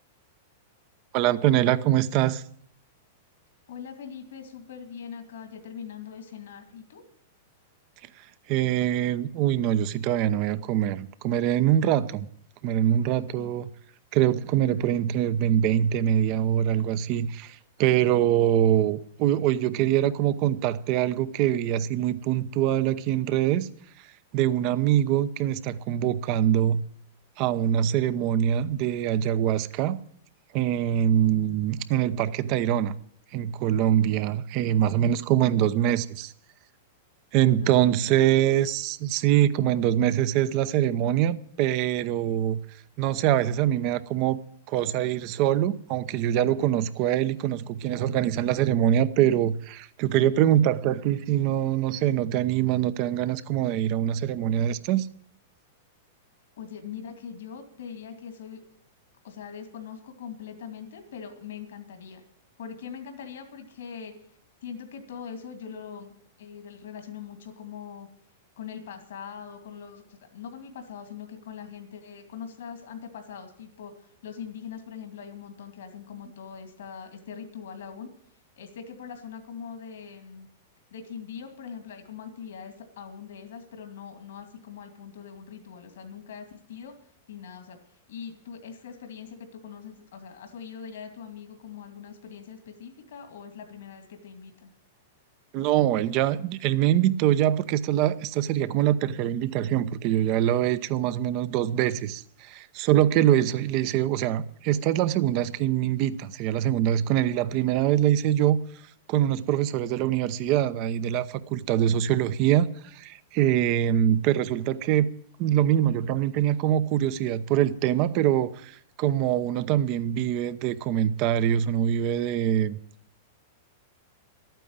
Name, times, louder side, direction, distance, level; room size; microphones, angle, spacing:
voice 1, 1.1-2.4 8.5-12.3 12.6-13.6 14.1-23.7 24.3-26.8 27.4-30.0 30.5-33.0 33.3-36.3 37.3-42.6 43.0-44.4 44.7-55.1 95.5-108.6 109.1-115.1 115.4-122.8, right 11 dB, 45° right, 0.8 m, -24 dB
voice 2, 3.7-7.0 13.1-13.6 37.5-38.2 56.6-58.6 59.2-62.2 62.6-64.4 64.6-68.1 68.6-78.1 78.6-80.5 80.9-86.9 87.3-94.7 113.9-114.2, left 7 dB, 75° left, 2.3 m, -42 dB
12.0 x 9.1 x 8.7 m
hypercardioid pair, 115°, 0 cm